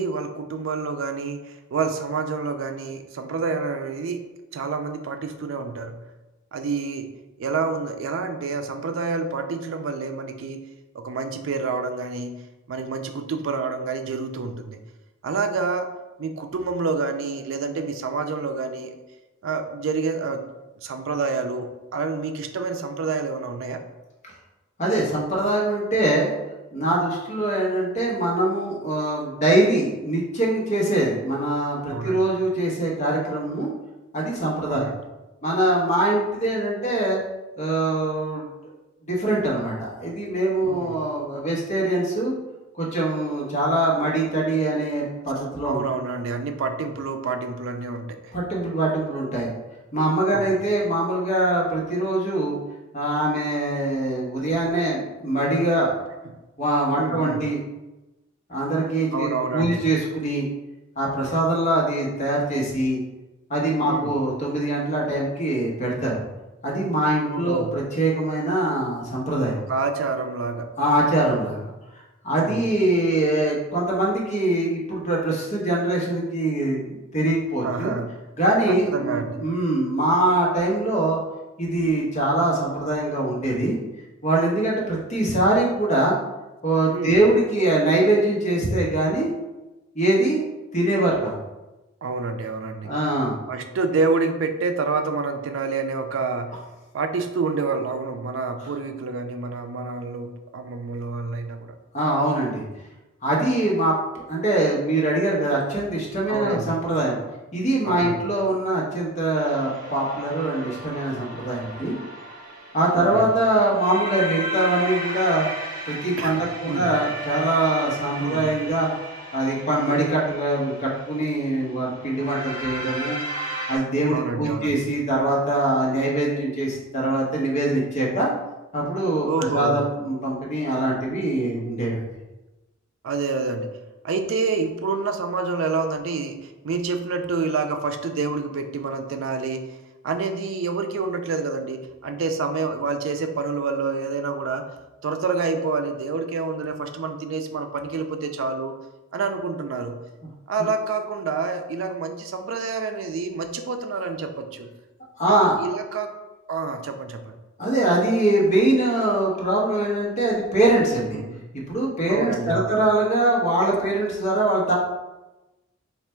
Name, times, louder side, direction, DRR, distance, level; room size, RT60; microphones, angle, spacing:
voice 1, 0.0-1.4 1.7-4.2 4.5-6.0 6.5-7.1 7.4-10.6 10.9-12.4 12.7-14.8 15.2-15.9 16.2-18.9 19.4-20.4 20.8-23.8 31.9-32.2 34.7-34.9 40.7-40.9 45.6-48.3 50.3-50.5 56.3-56.4 56.9-57.4 59.1-59.9 63.8-64.1 67.3-67.7 69.7-70.7 72.3-72.6 77.6-78.1 78.7-79.4 86.9-87.2 92.0-92.9 93.5-96.5 96.9-101.7 106.3-106.8 107.8-108.2 112.9-113.2 116.2-116.9 118.2-118.5 124.1-124.8 129.2-129.8 133.0-133.7 134.0-136.4 136.6-139.7 140.0-144.7 145.0-148.8 149.1-150.0 150.5-154.7 155.2-156.1 156.5-157.3 161.1-161.4 162.1-162.8, right 4 dB, 70° right, 7 dB, 0.4 m, -27 dB
voice 2, 24.8-26.3 26.7-33.7 34.1-34.9 35.4-37.2 37.6-38.5 39.1-42.3 42.8-46.0 48.3-49.5 49.9-52.5 52.9-55.9 56.6-57.6 58.5-60.5 61.0-63.0 63.5-66.2 66.6-69.6 70.8-71.7 72.2-77.9 78.4-81.2 81.6-83.7 84.2-86.1 86.6-89.3 89.9-90.4 90.7-91.4 92.8-93.3 101.9-102.6 103.2-107.2 107.5-111.9 112.7-115.5 115.9-118.9 119.3-123.2 123.7-128.3 128.7-132.0 150.6-150.7 155.2-155.5 157.6-161.2 161.7-164.7, right 1 dB, 35° left, -3 dB, 1.0 m, -23 dB
sound 1, 109.3-123.8, right 1 dB, 45° right, 0.9 m, -34 dB
3.2 x 2.4 x 4.4 m, 1.0 s
head